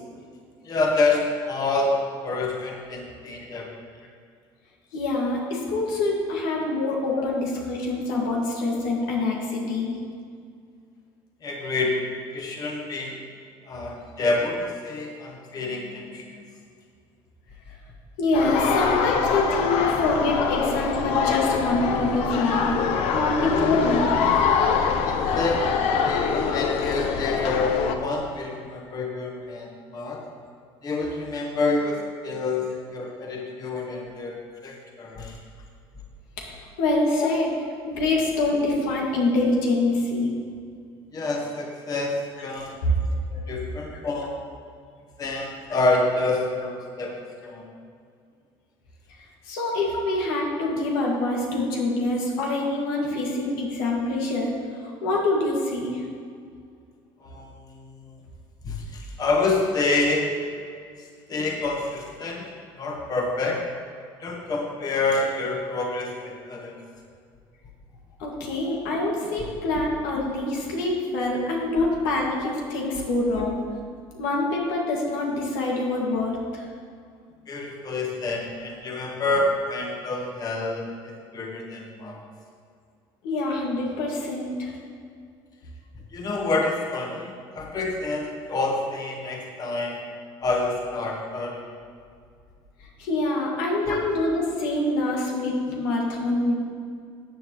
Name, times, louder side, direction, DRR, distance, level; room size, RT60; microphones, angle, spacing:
voice 1, 0.6-1.9 2.2-3.7 7.1-7.2 11.4-11.9 12.3-13.2 13.7-16.4 25.0-30.2 30.8-34.3 34.6-35.4 37.2-37.3 41.1-42.7 43.3-44.4 45.2-47.6 57.2-57.8 58.0-58.2 58.6-60.3 61.3-62.4 62.8-63.6 64.2-66.8 73.4-73.5 77.5-82.2 86.1-90.0 90.4-91.7 93.9-94.0, left 3 dB, 35° left, 0 dB, 1.4 m, -27 dB
voice 2, 4.9-9.9 15.6-15.8 16.3-16.4 17.7-17.8 18.2-22.8 23.1-24.2 32.3-32.4 36.4-37.5 37.9-40.4 42.8-42.9 43.9-44.0 49.4-54.5 54.8-56.0 68.2-73.6 74.1-76.6 83.2-84.8 92.8-96.5, left 2 dB, 90° left, -2 dB, 2.1 m, -25 dB
sound 1, 18.3-28.0, left 6 dB, 65° left, 0.7 m, -24 dB
13.5 x 8.0 x 3.1 m, 2.3 s
supercardioid pair, 105°, 11 cm